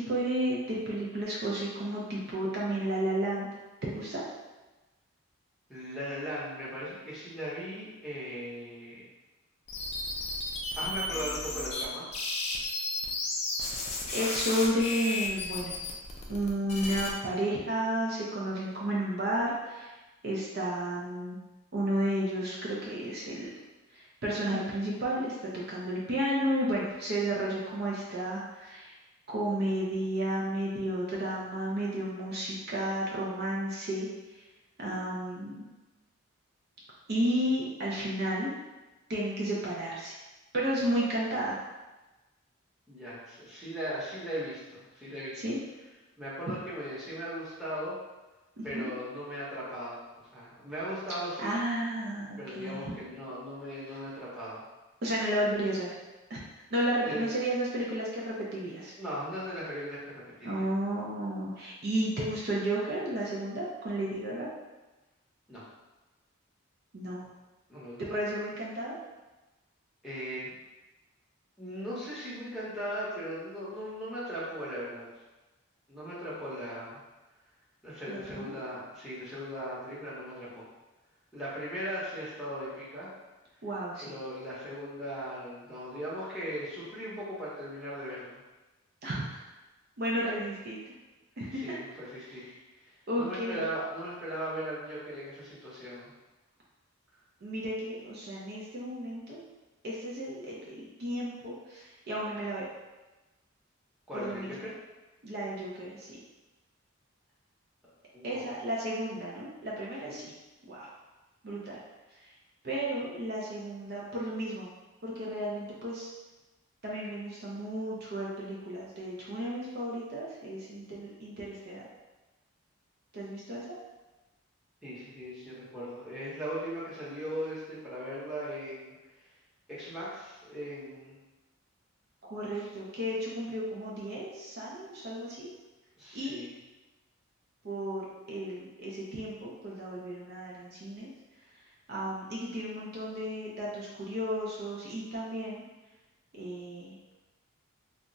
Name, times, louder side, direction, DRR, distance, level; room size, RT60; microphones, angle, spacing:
voice 1, 0.0-3.5 3.8-4.2 14.1-15.8 16.3-19.9 20.2-21.4 21.7-23.5 23.9-28.9 29.3-34.1 34.4-34.5 34.8-35.7 37.1-38.5 39.1-40.1 40.5-41.6 45.4-45.6 48.6-48.9 51.4-53.0 53.9-54.0 55.0-55.9 56.3-56.4 56.7-58.9 60.4-64.5 66.9-67.2 68.0-69.0 78.1-78.5 83.6-84.1 89.0-89.4 90.0-90.8 91.4-91.8 92.2-92.5 93.1-93.6 97.4-99.4 99.8-102.7 104.1-104.7 105.2-106.2 108.2-110.3 110.7-110.9 111.4-111.8 112.6-114.7 115.0-116.1 116.8-121.9 123.1-123.7 132.3-135.5 136.1-136.4 137.6-141.1 141.9-145.6 146.3-147.1, right 1 dB, 50° right, -5 dB, 0.4 m, -33 dB
voice 2, 5.7-9.0 10.8-12.1 42.9-45.4 46.2-48.0 48.6-50.0 50.3-51.6 52.4-54.6 57.0-57.3 59.0-60.7 65.5-65.6 67.7-68.4 70.0-70.6 71.6-75.1 75.9-77.0 77.8-80.7 81.3-83.1 84.0-88.4 91.5-92.5 93.1-96.1 104.1-104.7 108.1-108.5 110.0-110.2 124.8-128.9 129.7-131.2 132.6-132.7 136.0-136.5, equal, ahead, -10 dB, 0.8 m, -38 dB
sound 1, 9.7-11.8 12.1-17.1, left 2 dB, 30° left, 0.3 m, -33 dB
2.3 x 2.1 x 3.8 m, 1.1 s
head